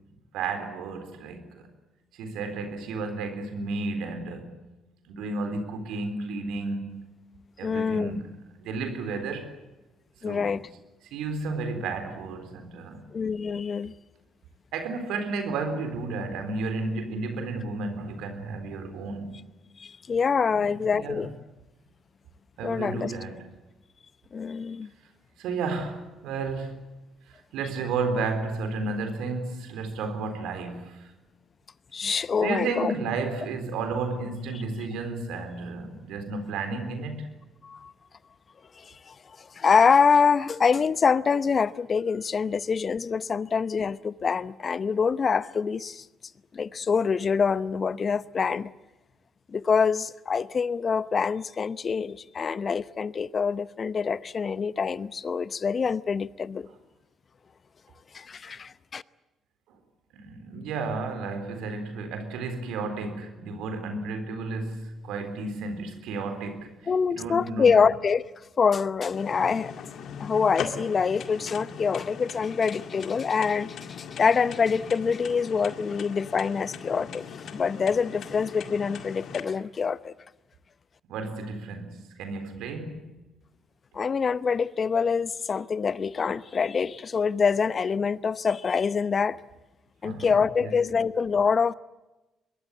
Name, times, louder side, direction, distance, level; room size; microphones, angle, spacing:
voice 1, 0.3-1.7 2.1-4.6 5.1-7.1 7.6-9.5 10.2-10.6 11.1-13.0 14.7-19.5 20.5-21.3 22.6-23.5 25.4-26.8 27.5-31.1 32.0-32.1 32.4-37.3 58.5-58.6 60.1-66.7 67.1-67.8 81.1-83.1 90.0-90.3 90.6-90.7, right 3 dB, 70° right, 3.9 m, -32 dB
voice 2, 7.6-8.2 10.2-10.7 13.1-13.9 19.8-21.3 22.6-23.1 24.3-24.9 31.9-32.9 37.6-37.9 38.8-46.0 46.5-48.7 49.5-56.7 58.1-59.0 66.9-68.2 68.6-69.8 70.2-77.2 77.5-80.1 83.9-89.4 90.0-91.7, left 5 dB, 45° left, 0.9 m, -25 dB
sound 1, 69.1-79.4, left 7 dB, 60° left, 2.2 m, -39 dB
24.5 x 22.5 x 8.3 m
hypercardioid pair, 45°, 0 cm